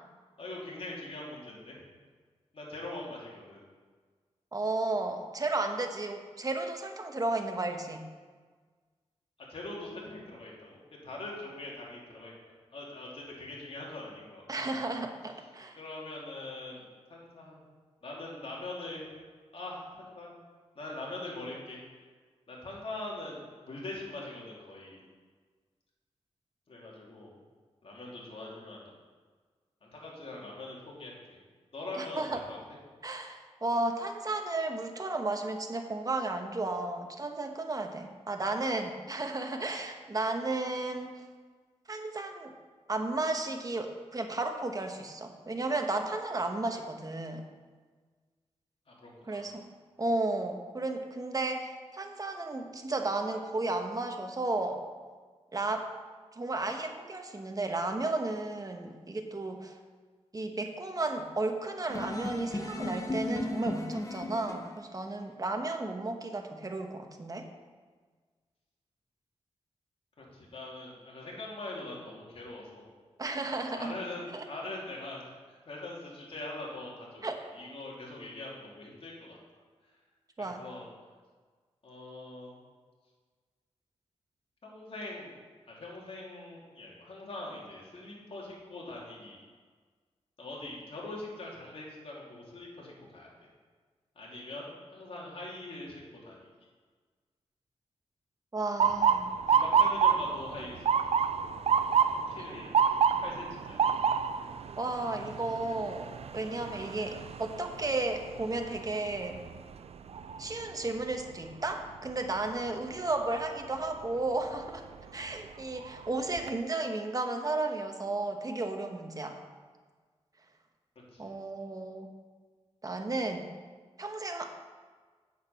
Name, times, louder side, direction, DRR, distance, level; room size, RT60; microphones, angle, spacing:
voice 1, 0.4-1.8 2.5-3.6 9.5-12.4 12.7-14.7 15.8-16.8 17.1-17.6 18.0-19.1 19.5-20.3 20.7-21.8 22.5-25.0 26.7-27.4 27.8-28.9 29.8-31.4 31.7-32.6 48.9-49.5 70.2-72.9 73.7-77.3 77.5-79.4 80.4-80.9 81.8-82.6 84.6-85.3 85.7-89.4 90.4-93.3 94.1-96.4 99.5-101.1 102.3-102.7 103.2-103.9 121.1-121.3, left 2 dB, 55° left, -3 dB, 2.8 m, -42 dB
voice 2, 4.5-8.1 14.5-15.8 32.0-32.4 33.0-41.1 41.9-42.5 42.9-47.4 49.3-49.7 50.0-54.8 55.5-55.9 56.3-59.8 60.3-67.5 73.2-73.9 74.3-74.5 77.2-77.4 80.4-80.6 98.5-99.3 104.8-109.4 110.4-114.8 115.1-119.4 121.2-122.1 122.8-123.5 124.0-124.5, right 2 dB, 35° right, 4 dB, 1.2 m, -33 dB
sound 1, 61.9-64.8, left 1 dB, 30° left, 1.1 m, -35 dB
Motor vehicle (road) / Siren, 98.8-110.7 111.1-111.6 112.4-112.7 114.5-114.8 115.3-115.4 115.8-116.5, right 7 dB, 65° right, 0.4 m, -29 dB
8.2 x 7.4 x 5.8 m, 1.5 s
cardioid pair, 80°, 11 cm